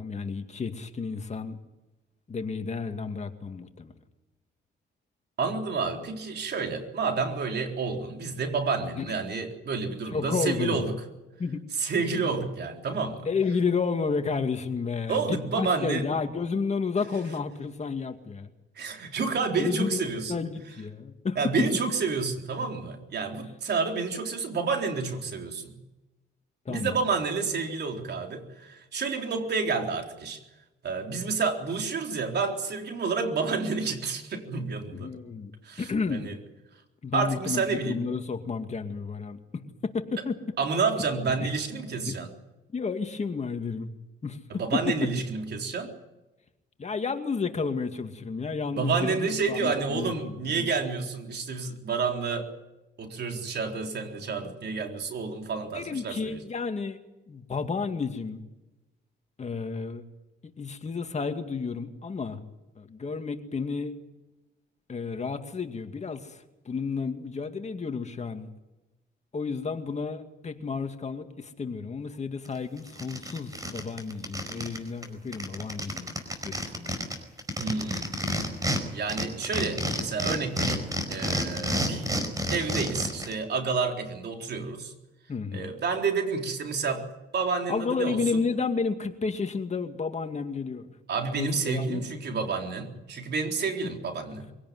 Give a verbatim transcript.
Yani iki yetişkin insan demeyi de elden bırakmam muhtemelen. Anladım abi. Peki şöyle, madem böyle oldun, biz de babaannenle yani böyle bir durumda Çok sevgili oldum. olduk. Sevgili olduk yani, tamam mı? Sevgili de olma be kardeşim be. Olduk Git başka ya, babaanne. gözümden uzak ol, ne yapıyorsan yap ya. Yok abi, beni çok Gözümün seviyorsun. önünden git ya. Ya beni çok seviyorsun, tamam mı? Yani bu senaryoda beni çok seviyorsun, babaanneni de çok seviyorsun. Biz de Tamam. babaanneyle sevgili olduk abi. Şöyle bir noktaya geldi artık iş. Ee, biz mesela buluşuyoruz ya, ben sevgilim olarak babaanneni getiriyorum yanında. Hani Ben artık mesela ne muhtemelen bileyim. bunları sokmam kendimi bana. Ama ne yapacaksın? Benimle ilişkini mi keseceksin? Yok, işim var derim. Babaannenle ilişkini mi keseceksin? Ya yalnız yakalamaya çalışırım ya. Yalnız Babaannen de şey diyor, hani yakalayabilirim. oğlum niye gelmiyorsun? İşte biz Baran'la oturuyoruz dışarıda, sen de çağırdık, niye gelmiyorsun oğlum falan tarzı bir Derim şeyler ki söylüyorsun. yani babaanneciğim, e, ilişkinize saygı duyuyorum ama görmek beni e, rahatsız ediyor. Biraz bununla mücadele ediyorum şu an. O yüzden buna pek maruz kalmak istemiyorum. Ama size de saygım sonsuz babaanneciğim. Eline öperim babaanneciğim. derim. Yani şöyle mesela örnek vereyim. Ee, bir evdeyiz, işte agalar evinde oturuyoruz. Hı hı. Ee, ben de dedim ki işte mesela babaannenin adı ne Ablalar evine olsun? neden benim kırk beş yaşında babaannem geliyor? Abi benim Annesini sevgilim rahmet. çünkü babaannen. Çünkü benim sevgilim babaannen.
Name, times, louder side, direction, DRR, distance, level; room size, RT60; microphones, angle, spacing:
voice 1, 0.0-1.6 2.3-3.9 9.0-9.1 10.1-10.8 11.4-11.6 13.3-18.5 19.6-21.5 26.7-27.0 34.9-35.5 35.8-36.4 37.0-39.4 39.8-40.4 41.3-41.5 42.1-42.2 42.7-44.0 44.2-44.9 46.8-50.7 55.7-57.0 57.3-58.4 59.4-60.0 60.6-62.4 62.8-63.9 64.9-68.5 69.3-77.1 85.3-85.8 87.7-90.9 91.3-92.1 93.8-93.9 94.3-94.4, left 5 dB, 35° left, 6 dB, 2.3 m, -31 dB
voice 2, 5.4-10.9 11.8-13.3 15.1-16.0 18.8-20.4 21.4-25.7 26.7-30.4 30.8-35.1 35.6-36.4 37.1-38.0 40.6-42.3 44.5-45.9 48.8-52.5 53.0-56.4 77.6-78.1 78.9-82.1 82.5-84.9 85.5-87.1 87.3-88.4 91.1-94.5, right 4 dB, 55° right, 4 dB, 3.9 m, -29 dB
sound 1, 72.5-72.6 72.9-74.8 75.0-75.1 75.3-78.8 79.1-83.3, equal, 20° right, 4.9 m, -29 dB
23.5 x 17.5 x 9.5 m, 1.0 s
cardioid pair, 90°, 20 cm